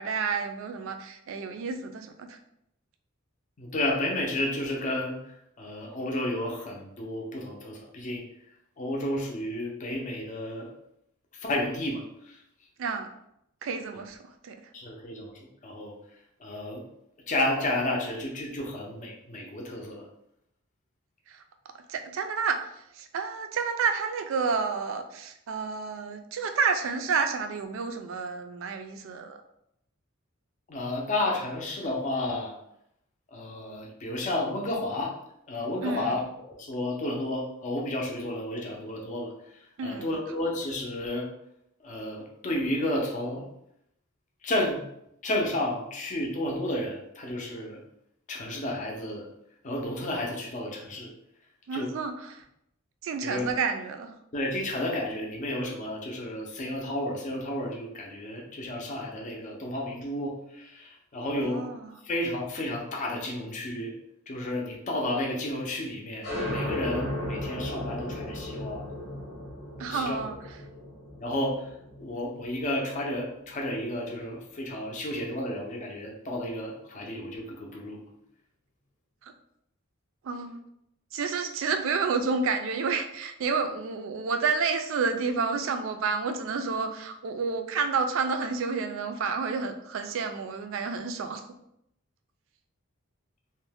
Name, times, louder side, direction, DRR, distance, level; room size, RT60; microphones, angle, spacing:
voice 1, 0.0-2.4 12.8-13.1 13.6-14.6 21.3-21.4 21.9-22.6 22.9-29.4 35.8-36.2 39.8-40.1 51.7-52.4 53.0-54.1 61.4-62.0 69.8-70.4 79.2-79.3 80.2-80.6 81.1-91.4, right 5 dB, 65° right, 7 dB, 0.3 m, -30 dB
voice 2, 3.6-8.2 8.8-10.7 11.3-12.4 14.7-15.3 15.6-16.0 16.4-16.8 17.3-20.0 30.7-32.6 33.3-35.2 35.5-41.3 41.8-43.4 44.4-44.8 45.2-47.8 48.3-49.3 49.6-51.1 51.7-51.9 53.2-53.5 54.3-61.7 62.0-63.9 64.3-68.8 69.9-70.2 71.2-71.7 72.0-78.0, left 1 dB, 35° left, -1 dB, 0.5 m, -32 dB
sound 1, 66.2-73.5, left 1 dB, 80° left, 0.9 m, -36 dB
2.6 x 2.1 x 3.3 m, 0.77 s
head